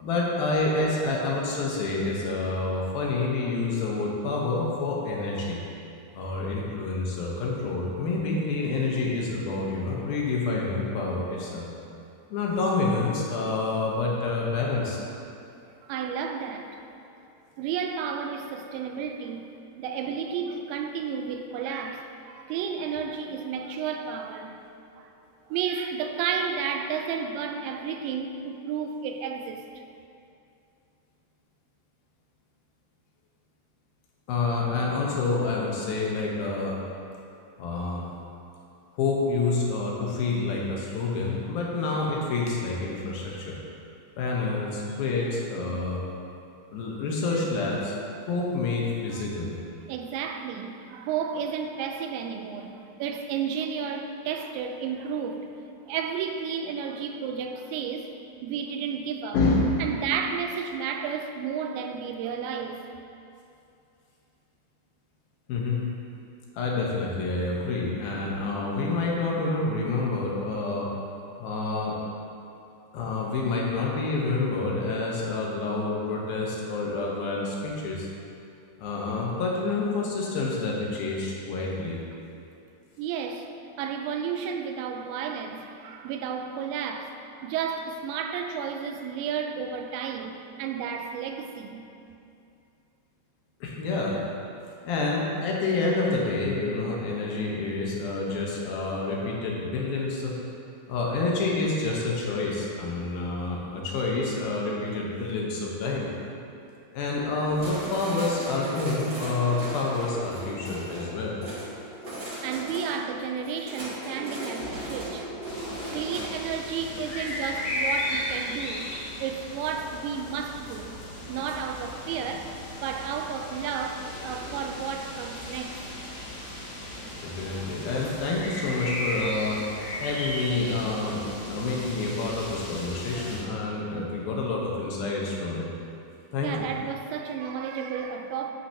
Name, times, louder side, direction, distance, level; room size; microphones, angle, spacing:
voice 1, 0.0-5.6 6.1-11.7 12.3-15.0 34.3-36.8 37.6-38.1 38.9-43.6 44.2-46.0 46.7-47.9 48.3-49.5 59.3-59.9 65.5-65.9 66.5-70.9 71.4-72.0 72.9-78.1 78.8-82.0 93.6-94.2 94.8-100.4 100.9-106.1 106.9-111.4 127.1-129.6 130.0-135.7 136.3-136.7, left 3 dB, 70° left, 2.5 m, -28 dB
voice 2, 15.8-16.8 17.6-19.5 19.8-24.6 24.9-25.1 25.5-29.8 49.1-49.3 49.9-55.5 55.9-58.1 58.4-59.4 59.8-62.8 83.0-83.5 83.8-91.9 112.4-118.9 119.2-121.0 121.3-125.8 136.4-138.5, right 7 dB, 90° right, 2.9 m, -32 dB
sound 1, 107.4-116.2, right 1 dB, 35° right, 2.4 m, -37 dB
sound 2, 115.4-133.4, left 1 dB, 55° left, 2.4 m, -36 dB
11.5 x 8.4 x 2.9 m
omnidirectional pair, 5.1 m